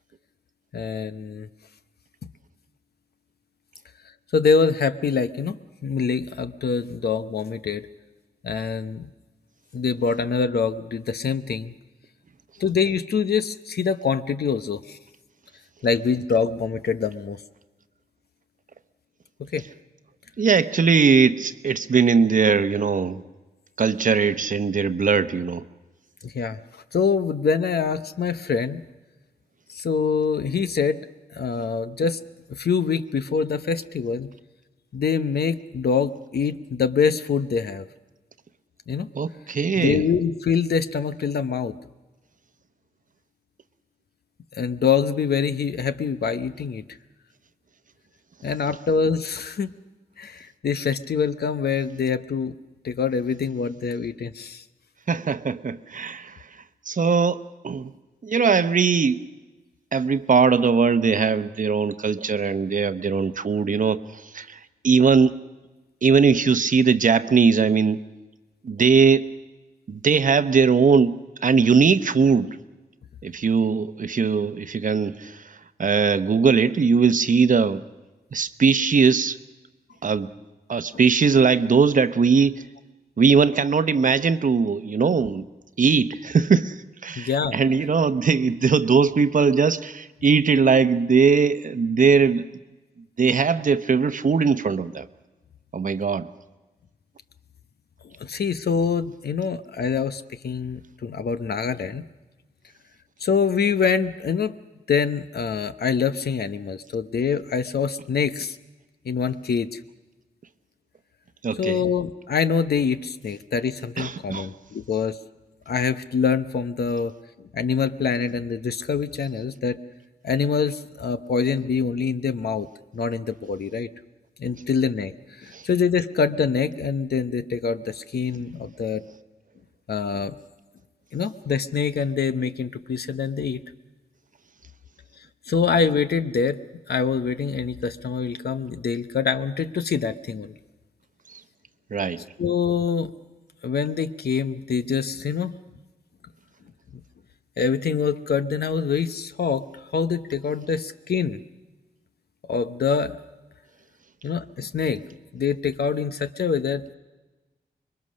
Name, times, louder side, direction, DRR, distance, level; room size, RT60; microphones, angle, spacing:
voice 1, 0.7-1.5 4.3-5.6 5.8-7.9 8.4-9.1 9.7-11.7 12.6-15.0 15.8-17.4 19.4-19.6 26.2-26.6 26.9-28.8 29.7-31.0 31.3-32.2 32.5-34.3 34.9-37.9 38.9-39.1 39.8-41.7 44.5-46.8 48.4-49.7 50.2-52.5 52.8-54.6 87.2-87.6 98.2-102.0 103.2-104.5 104.9-108.6 109.0-109.8 111.6-115.2 115.7-117.1 117.5-119.8 120.2-122.7 122.9-123.9 124.4-125.1 125.4-129.0 129.9-130.3 131.1-133.6 135.5-136.6 136.9-140.5 142.4-143.1 143.6-145.5 146.9-147.0 147.6-149.7 149.9-151.4 152.5-153.2 154.2-155.0 155.3-156.9, left 6 dB, 80° left, 11 dB, 0.9 m, -25 dB
voice 2, 20.4-23.2 23.8-25.7 39.1-40.1 55.1-56.5 56.9-57.9 58.2-59.2 59.9-65.4 66.0-68.0 68.6-69.3 69.9-72.5 73.2-77.8 78.3-79.4 80.0-80.3 80.7-82.6 83.2-85.4 85.8-92.5 93.2-95.1 95.7-96.3 111.4-111.8 114.0-114.5 125.5-125.6 141.3-141.4 141.9-142.2, right 5 dB, 55° right, 12 dB, 0.8 m, -20 dB
25.5 x 22.5 x 6.4 m, 1.2 s
wide cardioid pair, 90°, 16 cm